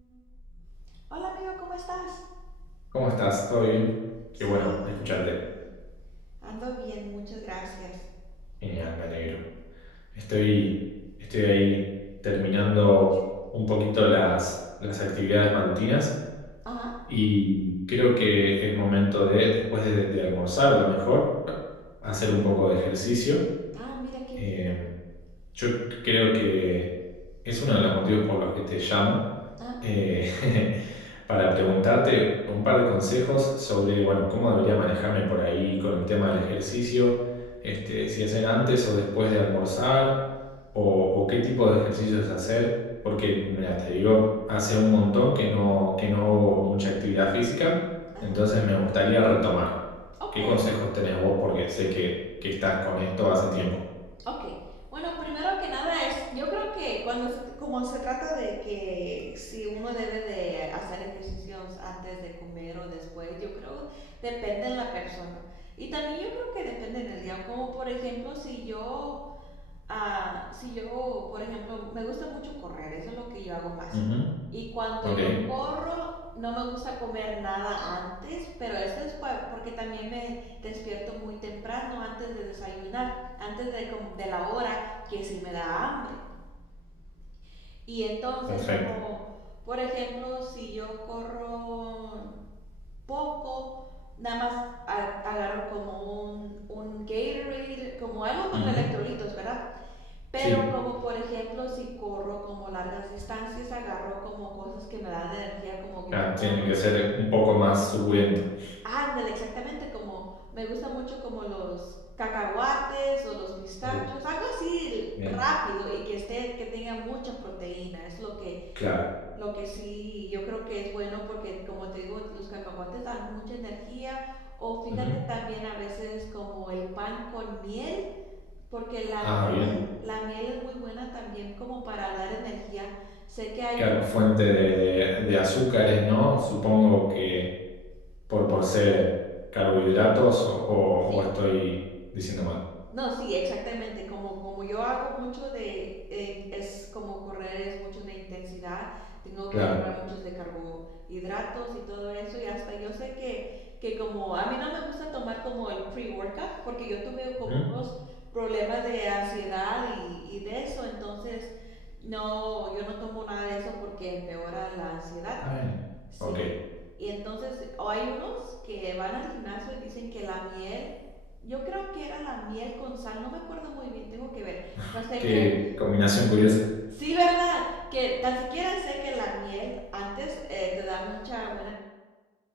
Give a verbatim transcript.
Hola amigo, ¿cómo estás? ¿Cómo estás? ¿Todo bien? Qué bueno Sí, escucharte. ando bien, muchas gracias. Genial, me alegro. Estoy, estoy ahí terminando un poquito las, las actividades matutinas Ajá, y creo que es momento de, después de, de almorzar, a lo mejor, hacer un poco de ejercicio. ah, mira qué bien. Eh, yo creo que es uno de los motivos por los que te llamo, Ah, eh, para preguntarte un par de consejos sobre, bueno, cómo debería manejarme por ahí con el tema del ejercicio, este, si hacer antes o después de almorzar, o, o qué tipo de ejercicios hacer, porque, mira, te digo, hace un montón que no, que no hago mucha actividad física, ajá, entonces me gustaría retomar. ok, ¿Qué consejos tenés vos? Porque sé que, que estás con esto hace tiempo. ok. Bueno, primero que nada es, yo creo que cuando, se- como se trata de que si uno debe de hacer ejercicios antes de comer o después, yo creo depende de la persona. Y también yo creo que depende del día, como por ejemplo si yo Ah, si yo, por ejemplo, me gusta mucho correr, eso es lo que yo hago más. Ujú. Y cuando Ok, yo corro, no me gusta comer nada antes, pero eso es pa- porque también me despierto muy temprano antes de desayunar, antes de, com- de la hora que sí me da hambre. Y entonces, perfecto. como, por ejemplo, si yo corro poco, nada más a- agarro como un, un Gatorade, como algo con Ujú. electrolitos, ¿verdad? Pero Sí, como por ejemplo, si corro como largas distancias, agarro como cosas que me dan energía, como que ya, como tiene que los... ser un poco más suculento. Ándale, exactamente, como me gusta mucho como los cacahuates o los Uh, pistachos, algo así bien, rápido y que esté, que tenga mucha proteína, es lo que, claro. lo que sí yo creo que es bueno porque como te digo, los cacahuates dan mucha energía o Ujú. fíjate también a veces como el pan con miel porque la Ah, bien. miel, la miel es muy buena también como para dar energía. Sé que hay Claro, un... fuente de, de- de azúcares, ¿no? Supongo que por, por ser carbohidratos o, o- o Sí, estoy diciendo mal. no, sí, exactamente. Como, como yo hago mucho de, eh, es como correr, es mucho de intensidad, tengo que Claro, agarrar muchos de carbohidratos y todo eso. Y hasta yo sé que, que como a mí no me gusta tomar como el pre-workout, porque yo tuve como ujú, unos problemas de ansiedad y, y de eso, entonces no, yo no tomo nada de eso porque empeora la ansiedad. está bien. Ok, Sí. Y entonces, o hay unos que van al gimnasio y dicen que la miel, yo creo que era la miel con sal, no me acuerdo muy bien, tengo que ver. No sé que, qué combinación curiosa. sí, ¿verdad? Que tan siquiera sé que la miel antes eh, te da mucha buena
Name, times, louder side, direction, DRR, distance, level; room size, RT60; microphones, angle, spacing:
voice 1, 1.1-2.2 4.3-5.6 6.4-8.0 16.7-16.9 23.7-24.6 29.6-29.8 48.1-48.4 50.2-50.6 54.3-54.5 54.9-69.2 69.9-74.0 74.5-76.1 76.3-83.1 83.4-86.2 87.4-89.2 89.7-92.3 93.1-93.7 94.2-94.6 94.9-99.6 99.8-106.7 108.8-110.2 110.5-118.8 119.4-128.0 128.7-133.9 141.1-141.2 142.9-150.8 151.1-157.9 158.3-165.4 166.1-166.5 167.0-170.9 171.4-175.5 177.0-181.7, right 1 dB, 15° right, -3 dB, 0.4 m, -34 dB
voice 2, 2.9-3.9 4.4-5.3 8.6-9.4 10.1-10.7 11.3-11.8 12.2-13.2 13.5-14.5 14.8-16.1 17.1-21.2 22.0-23.4 24.4-24.9 25.5-25.7 26.0-26.9 27.4-29.2 29.8-37.1 37.6-40.2 40.7-42.7 43.0-44.2 44.5-47.8 48.2-49.7 50.5-52.1 52.4-53.8 73.9-74.3 75.0-75.3 88.5-88.8 98.5-98.9 100.4-100.6 106.1-108.8 113.8-114.0 115.2-115.3 118.8-119.0 124.9-125.2 129.2-129.7 133.8-137.5 138.3-139.1 139.5-141.8 142.1-142.6 149.5-149.8 157.4-157.6 165.4-165.7 166.2-166.5 174.8-175.5 175.8-176.6, left 2 dB, 70° left, -3 dB, 0.8 m, -24 dB
3.1 x 2.1 x 2.2 m, 1.2 s
cardioid pair, 110°, 17 cm